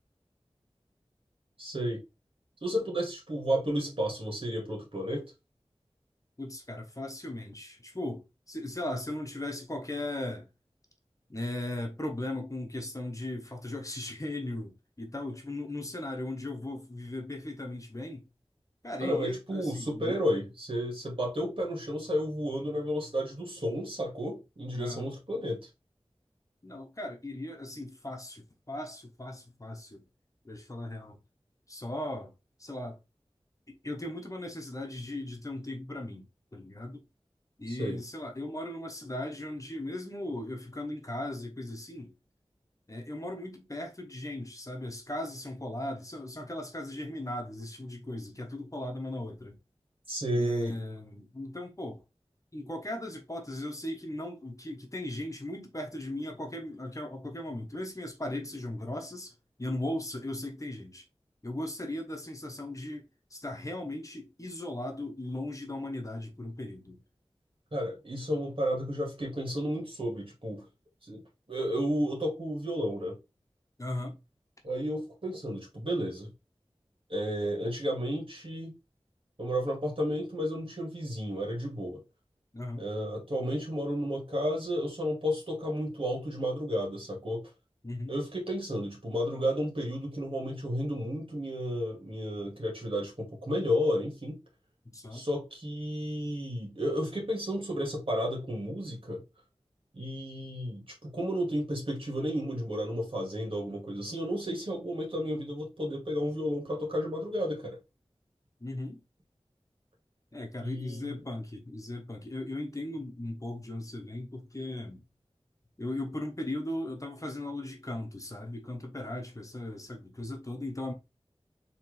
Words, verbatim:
Sei. Se você pudesse, tipo, voar pelo espaço, você iria para outro planeta? Putz, cara, facilmente. Tipo, se- sei lá, se eu não tivesse qualquer é, problema com questão de falta de oxigênio e tal, tipo, no, no cenário onde eu vou viver perfeitamente bem, cara, eu Não, é ia, tipo assim, super-herói. Você, você bateu o pé no chão, saiu voando na velocidade do som, sacou? Em direção a ah, outro planeta. não, cara, iria, assim, fácil, fácil, fácil, fácil, pra te falar a real. Só, sei lá, eu tenho muito uma necessidade de, de ter um tempo pra mim, tá ligado? E, Sei. sei lá, eu moro numa cidade onde, mesmo eu ficando em casa e coisa assim, é, eu moro muito perto de gente, sabe? As casas são coladas, são, são aquelas casas germinadas, esse tipo de coisa, que é tudo colado uma na outra. Sei. Então, pô, em qualquer das hipóteses, eu sei que não, que, que tem gente muito perto de mim a qualquer, a, qualquer- a qualquer momento. Mesmo que minhas paredes sejam grossas e eu não ouça, eu sei que tem gente. Eu gostaria da sensação de estar realmente isolado e longe da humanidade por um período. Cara, isso é uma parada que eu já fiquei pensando muito sobre. Tipo, se- eu, eu, eu toco violão, né? Aham. Aí eu fico pensando, tipo, beleza. É, antigamente eu morava no apartamento, mas eu não tinha vizinho, era de boa. Aham. É, atualmente eu moro numa casa, eu só não posso tocar muito alto de madrugada, sacou? Uhum. Eu fiquei pensando, tipo, madrugada é um período que normalmente eu rendo muito, minha, minha criatividade fica um pouco melhor, enfim. Só. Só que eu, eu fiquei pensando sobre essa parada com música e, tipo, como eu não tenho perspectiva nenhuma de morar numa fazenda ou alguma coisa assim, eu não sei se em algum momento da minha vida eu vou poder pegar um violão pra tocar de madrugada, cara. Uhum. É, cara, isso é E punk, isso é punk. Eu, eu entendo um pouco de onde você vem, porque eu, eu, por um período, eu tava fazendo aula de canto, sabe? Canto operático, essa, essa coisa toda. Então,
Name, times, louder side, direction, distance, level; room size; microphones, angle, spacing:
voice 1, 1.6-2.0 2.6-5.3 19.0-25.6 37.7-38.0 50.1-50.8 67.7-70.7 71.0-71.2 71.5-73.2 74.6-76.3 77.1-78.7 79.4-82.0 82.8-87.4 88.1-94.4 95.1-99.2 99.9-107.8 110.6-111.2, equal, 60° right, 2.2 m, -32 dB
voice 2, 6.4-10.5 11.3-18.2 18.8-20.2 24.7-25.1 26.6-30.0 30.4-31.2 31.7-32.3 32.6-33.0 33.7-36.3 36.5-37.0 37.6-42.1 42.9-49.6 50.3-52.0 52.5-59.3 59.6-61.0 61.4-63.0 63.3-67.0 73.8-74.2 82.5-82.9 87.8-88.2 94.8-95.2 108.6-109.0 110.3-115.0 115.8-120.9, left 1 dB, 30° left, 1.1 m, -37 dB
4.5 x 3.3 x 3.3 m
wide cardioid pair, 50°, 10 cm